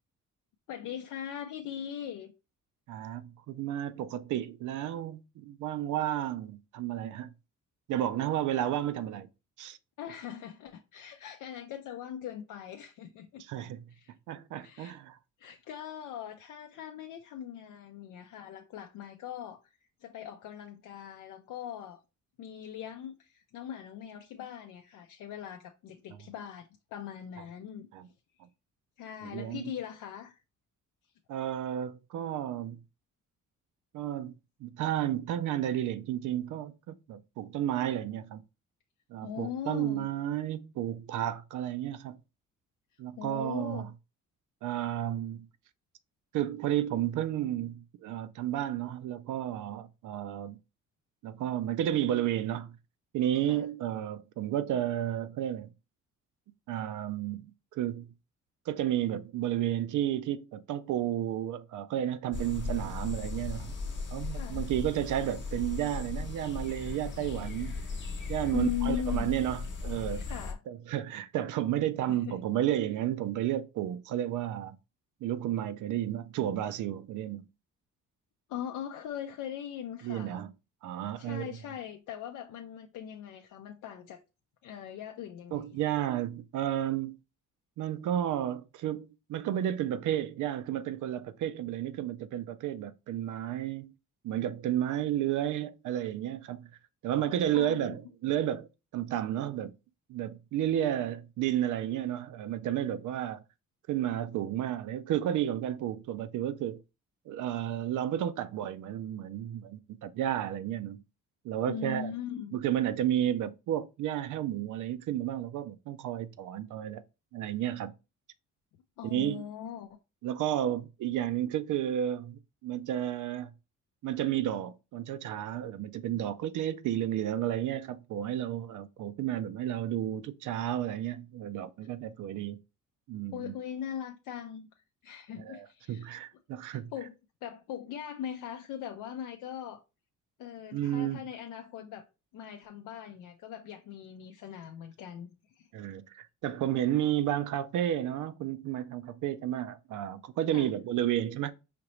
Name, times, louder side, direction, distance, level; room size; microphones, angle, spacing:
voice 1, 0.7-2.3 10.0-13.4 13.9-14.1 14.6-15.0 15.4-22.0 22.4-27.9 29.0-30.4 39.2-40.1 42.9-43.9 53.4-53.6 64.2-64.7 68.5-69.3 70.2-70.6 72.1-72.4 78.5-80.4 81.2-84.2 84.6-85.8 97.5-98.0 111.7-112.6 119.0-120.0 133.3-136.1 136.7-137.1 137.4-139.8 140.4-142.1 142.3-145.7 150.5-150.7, left 10 dB, 85° left, 0.5 m, -40 dB
voice 2, 2.9-7.3 7.9-9.3 9.6-9.8 13.5-13.8 14.3-15.2 27.9-28.1 29.3-29.7 31.3-32.8 33.9-38.4 39.1-42.2 43.0-43.9 44.6-45.5 46.3-50.6 51.2-52.8 53.1-55.7 56.7-57.4 57.7-58.1 58.7-63.7 64.1-67.8 68.3-70.3 70.7-74.8 75.2-77.5 80.0-80.5 80.8-81.6 85.5-87.2 87.8-93.9 94.2-96.7 97.0-98.7 98.9-99.7 100.1-103.4 103.9-106.8 107.3-111.0 111.4-112.1 112.5-117.0 117.3-117.9 119.1-119.4 120.2-123.5 124.0-132.6 133.1-133.5 135.5-136.9 140.7-141.2 145.7-151.5, right 11 dB, 75° right, 0.5 m, -32 dB
sound 1, 62.3-70.5, left 4 dB, 40° left, 0.9 m, -37 dB
5.1 x 2.9 x 3.0 m
cardioid pair, 115°, 31 cm